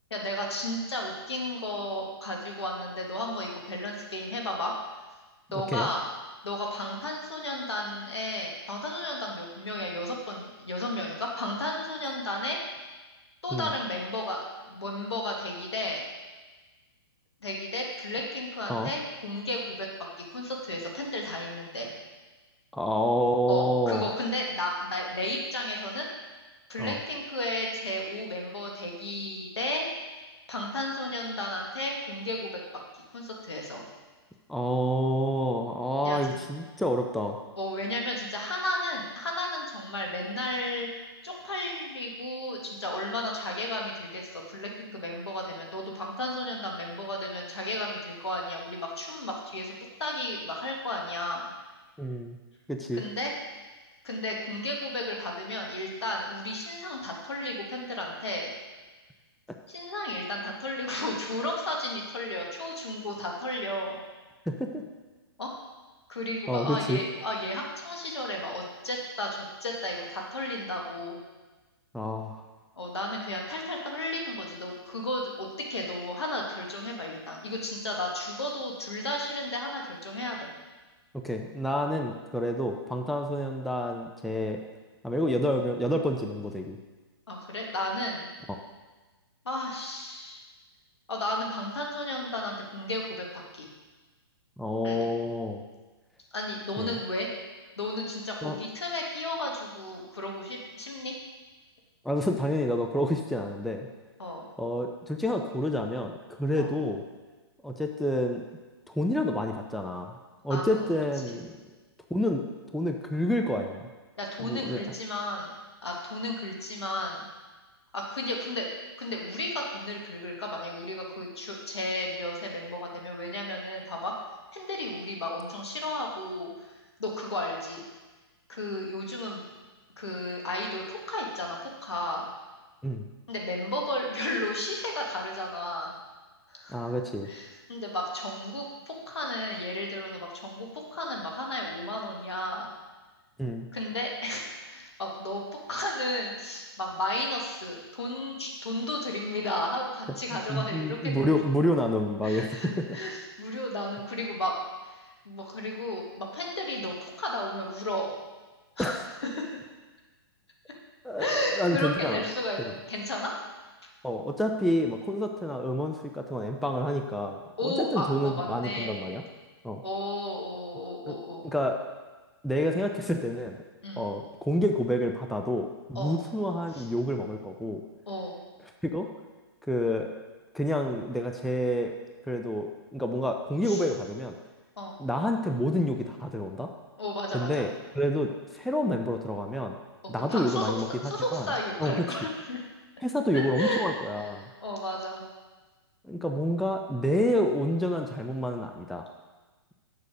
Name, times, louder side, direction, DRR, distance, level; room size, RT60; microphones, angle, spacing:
voice 1, 0.1-4.8 5.5-6.0 6.4-12.6 13.4-16.0 17.4-21.9 23.5-26.1 26.7-29.9 30.5-32.8 33.1-33.8 36.0-36.5 37.6-40.9 41.2-49.7 50.0-51.5 52.9-53.3 54.0-58.5 59.7-64.0 65.4-65.5 66.1-71.2 72.8-80.5 87.3-88.3 89.5-90.4 91.1-93.7 94.8-95.1 96.3-97.3 97.8-101.2 104.2-104.5 106.6-106.7 110.5-111.3 114.2-115.5 115.8-117.3 117.9-118.7 119.0-124.1 124.5-126.7 127.0-127.8 128.5-129.4 130.0-132.3 133.3-136.0 136.5-136.9 137.3-142.7 143.7-145.4 145.7-151.4 152.2-154.6 154.8-158.1 158.8-159.6 161.2-163.3 167.6-169.0 169.8-171.5 173.8-174.1 176.0-176.2 176.7-176.9 178.1-178.4 183.6-183.8 184.8-185.0 187.0-187.7 190.3-190.7 191.0-192.6 193.3-193.9 194.4-195.2, left 1 dB, 80° left, 0 dB, 1.9 m, -33 dB
voice 2, 22.7-24.1 26.8-27.0 34.5-37.4 52.0-52.4 52.7-53.0 64.5-64.8 66.5-67.0 71.9-72.4 81.1-84.6 85.0-86.8 94.6-95.6 96.8-96.9 98.4-98.6 102.0-103.9 104.6-107.0 107.6-108.4 108.9-110.2 110.4-111.6 112.1-112.5 112.7-113.8 114.4-114.8 132.8-133.1 136.7-137.3 143.4-143.7 150.5-152.8 158.8-159.1 161.0-162.2 162.6-162.7 164.0-169.2 169.6-169.8 171.1-171.2 171.4-171.8 172.4-173.6 174.0-177.8 178.9-179.1 179.7-180.1 180.5-181.9 182.3-184.4 185.0-186.7 187.3-187.7 188.0-189.8 190.1-191.5 191.8-192.0 193.0-194.5 196.0-199.0, equal, ahead, 3 dB, 0.4 m, -29 dB
6.8 x 6.3 x 5.3 m, 1.2 s
hypercardioid pair, 125°, 14 cm